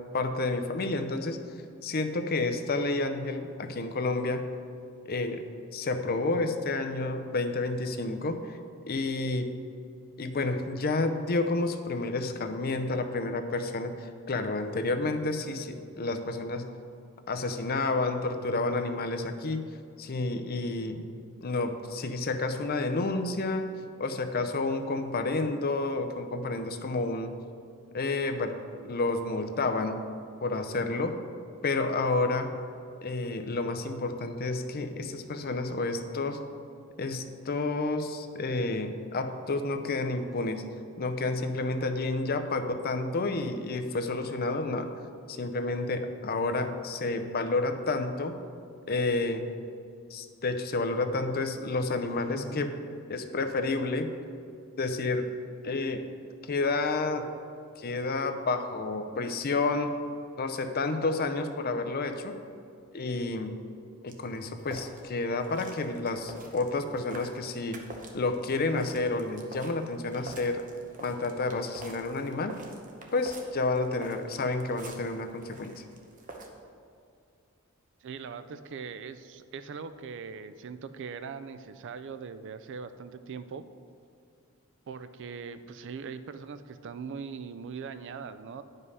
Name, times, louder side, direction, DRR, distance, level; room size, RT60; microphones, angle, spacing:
voice 1, 0.1-1.4 1.8-4.5 5.1-5.4 5.7-8.6 8.9-9.5 10.2-16.7 17.3-19.6 20.0-21.0 21.4-23.7 24.0-27.3 27.9-28.6 28.8-30.0 30.4-31.2 31.6-32.5 33.0-36.4 37.0-40.7 41.0-44.9 45.3-48.4 48.9-49.5 50.1-52.7 53.1-54.1 54.8-55.2 55.6-56.0 56.5-57.3 57.8-59.9 60.4-62.3 62.9-63.5 64.0-67.8 68.1-70.6 71.0-72.6 73.1-75.8, left 3 dB, 45° left, 7 dB, 0.6 m, -30 dB
sound 1, 64.1-76.5, right 2 dB, 40° right, 0.9 m, -47 dB
voice 2, 78.0-83.7 84.9-88.6, right 5 dB, 60° right, 12 dB, 0.4 m, -41 dB
9.6 x 5.4 x 5.5 m, 2.4 s
head